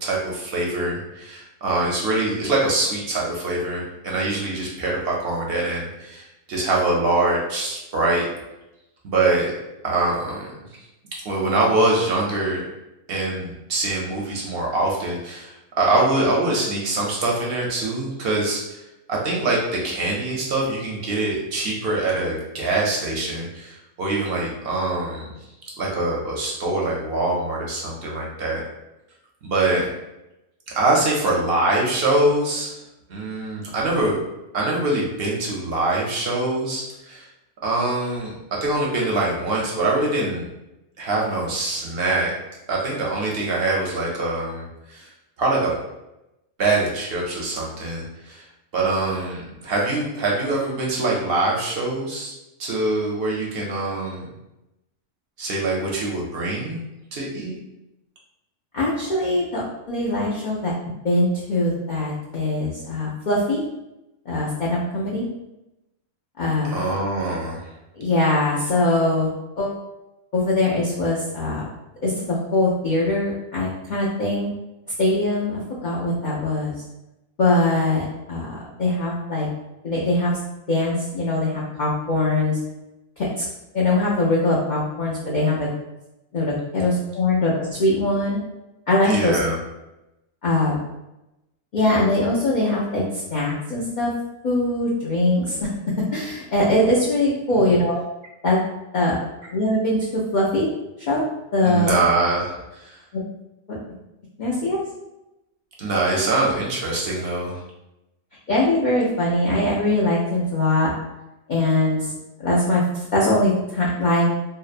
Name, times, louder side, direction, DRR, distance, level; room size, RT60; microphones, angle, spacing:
voice 1, 0.0-8.3 9.0-9.5 9.8-10.5 11.2-12.6 13.1-18.8 19.1-25.3 25.8-28.6 29.4-29.8 30.7-32.7 33.1-34.2 34.5-37.3 37.6-40.5 41.0-42.3 42.7-45.1 45.4-45.7 46.6-48.5 48.7-52.3 52.6-54.3 55.4-56.8 57.1-57.6 66.6-67.7 89.0-89.6 97.5-97.7 101.6-103.0 105.8-107.6, right 2 dB, 60° right, -2 dB, 0.6 m, -24 dB
voice 2, 58.7-60.7 61.0-63.6 64.3-65.2 66.4-66.8 67.9-69.3 69.6-69.8 70.3-71.6 72.0-74.5 75.0-76.8 77.4-79.5 79.8-80.3 80.7-82.6 83.2-83.3 83.7-85.7 86.3-88.4 88.9-89.4 90.4-90.8 91.7-94.1 94.4-95.7 96.1-98.0 98.4-98.6 98.9-100.7 101.1-101.2 101.5-101.9 104.4-104.8 108.5-110.9 111.5-112.1 112.4-114.3, left 2 dB, 85° left, -6 dB, 0.4 m, -22 dB
2.7 x 2.0 x 2.4 m, 0.94 s
omnidirectional pair, 1.3 m